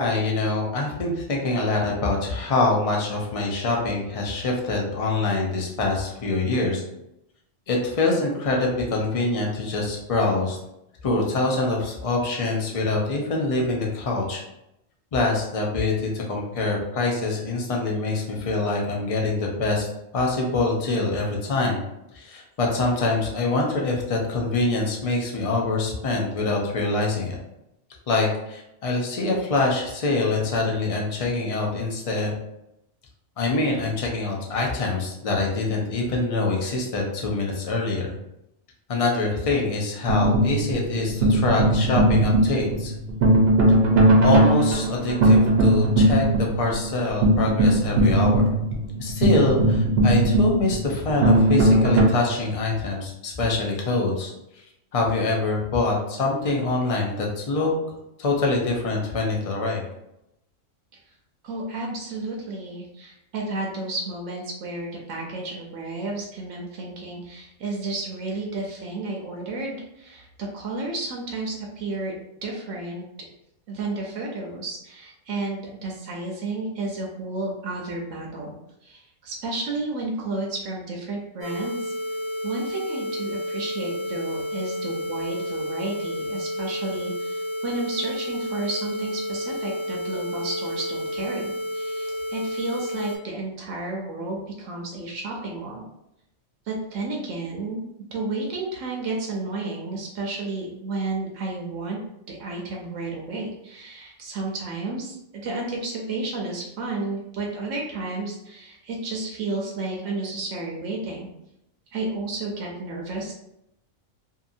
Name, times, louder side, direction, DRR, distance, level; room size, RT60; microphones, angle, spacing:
voice 1, 0.0-6.8 7.7-10.6 11.0-14.4 15.1-19.9 20.1-21.8 22.1-27.4 28.1-32.3 33.4-38.1 38.9-42.9 44.2-48.5 49.0-54.3 54.9-57.7 58.2-59.8, left 3 dB, 50° left, -1 dB, 0.4 m, -25 dB
sound 1, 40.1-52.0, right 1 dB, 60° right, 0.8 m, -19 dB
voice 2, 61.4-72.1 72.4-73.0 73.7-78.5 78.8-81.9 82.4-95.9 96.7-97.8 98.1-102.0 102.3-105.2 105.4-111.3 111.9-113.3, right 2 dB, 80° right, -1 dB, 1.0 m, -32 dB
sound 2, 81.4-93.2, equal, 70° left, 0.9 m, -30 dB
2.7 x 2.6 x 2.5 m, 0.84 s
omnidirectional pair, 1.3 m